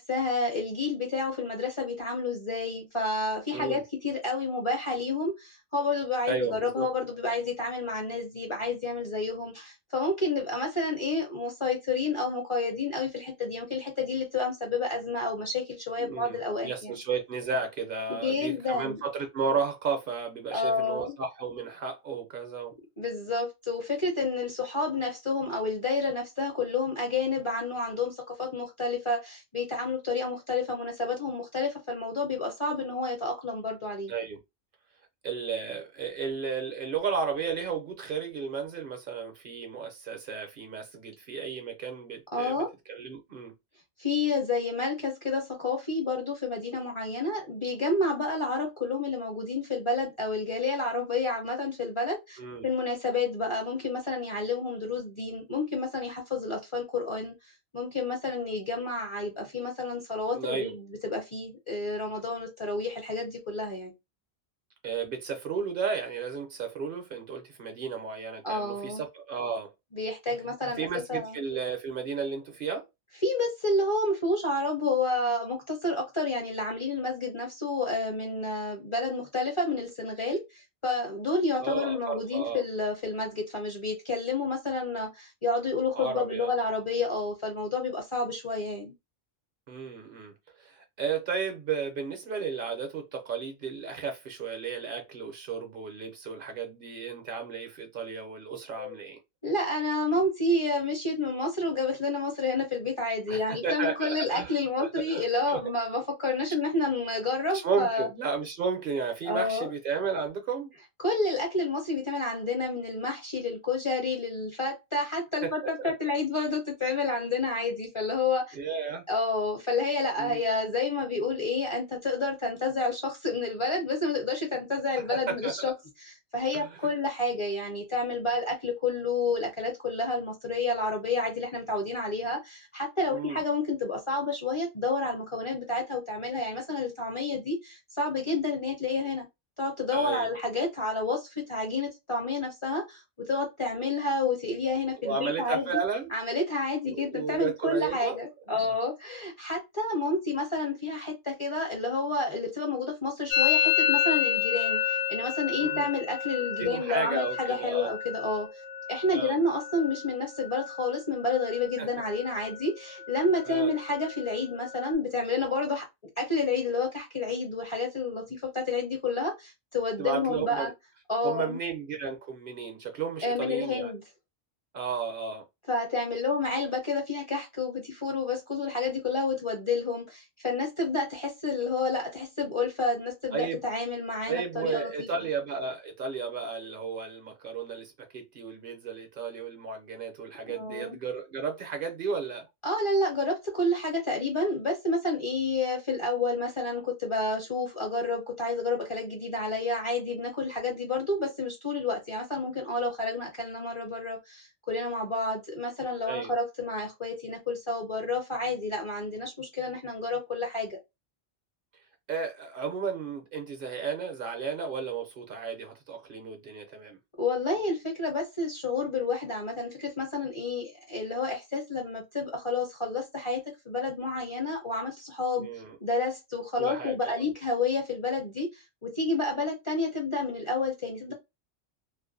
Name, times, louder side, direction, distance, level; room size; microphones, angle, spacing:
voice 1, 0.0-16.9 18.1-19.0 20.5-21.2 23.0-34.1 42.3-42.7 44.0-57.3 57.7-63.9 68.4-69.0 69.9-71.4 73.2-88.9 98.8-99.0 99.4-108.1 109.3-109.7 111.0-118.5 119.1-125.7 126.0-139.3 139.6-145.7 146.1-158.5 158.9-165.8 166.2-170.7 171.1-171.6 173.2-174.0 175.7-185.3 190.5-191.0 192.6-210.8 217.2-225.5 225.8-231.1, left 3 dB, 35° left, 0.6 m, -30 dB
voice 2, 6.3-6.9 16.0-22.7 34.1-34.4 35.2-42.6 42.9-43.5 52.4-52.7 60.3-60.7 64.8-69.7 70.6-72.9 81.6-82.6 85.9-86.6 89.7-99.2 103.3-105.6 107.5-110.7 115.4-115.9 118.5-119.0 120.2-120.4 125.1-125.7 126.5-126.8 133.1-133.4 139.9-140.3 145.0-146.1 146.8-148.2 148.5-148.7 155.6-155.9 156.6-157.9 159.1-159.4 161.8-161.9 163.5-163.7 170.0-170.7 171.2-173.9 174.7-175.5 183.3-183.6 184.3-192.5 206.0-206.3 212.1-217.0 225.4-225.8 226.6-227.3, right 6 dB, 60° right, 0.7 m, -33 dB
Musical instrument, 153.3-161.0 161.2-161.8 162.0-162.6 162.9-164.9, left 11 dB, 85° left, 0.9 m, -30 dB
2.4 x 2.1 x 2.5 m
omnidirectional pair, 1.1 m